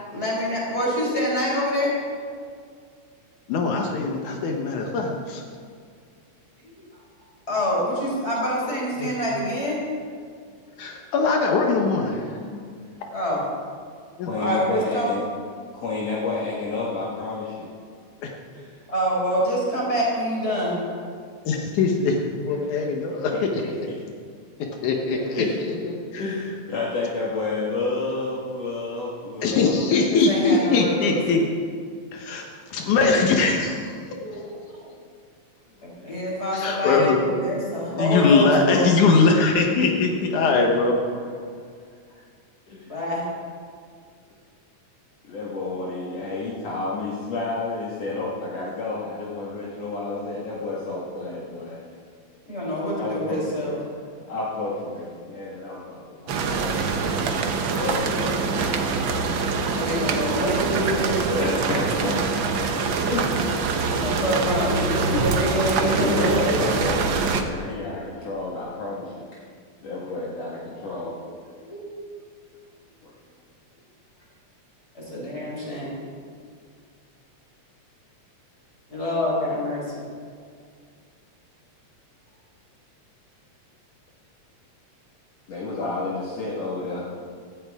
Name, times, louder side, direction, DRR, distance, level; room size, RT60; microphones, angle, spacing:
voice 1, 0.1-2.0 6.6-6.8 7.5-9.8 13.1-13.4 14.4-15.1 18.9-20.8 30.0-31.2 34.2-34.9 35.8-38.9 42.9-43.2 52.5-53.8 59.7-61.6 63.7-66.8 70.9-71.1 71.5-71.9 74.9-76.0 78.9-80.0, equal, 20° left, -5 dB, 4.9 m, -26 dB
voice 2, 3.5-5.4 9.0-9.1 10.8-12.3 14.2-14.3 18.2-18.3 21.4-23.6 24.6-26.4 29.4-31.4 32.1-34.1 36.5-37.2 37.9-41.0, left 4 dB, 85° left, 1 dB, 2.7 m, -22 dB
voice 3, 14.3-15.2 15.7-17.7 18.5-18.8 20.8-20.9 23.3-23.7 25.2-25.6 26.2-29.9 32.7-32.8 36.0-36.1 41.2-41.5 42.7-42.9 45.2-51.8 52.9-53.8 54.3-58.4 61.3-62.2 62.7-63.5 65.1-65.2 65.8-69.2 69.8-71.1 73.0-73.1 85.5-87.1, left 3 dB, 60° left, -6 dB, 2.8 m, -30 dB
sound 1, 56.3-67.4, right 4 dB, 65° right, 1.2 m, -24 dB
17.5 x 14.0 x 3.6 m, 2.1 s
omnidirectional pair, 3.4 m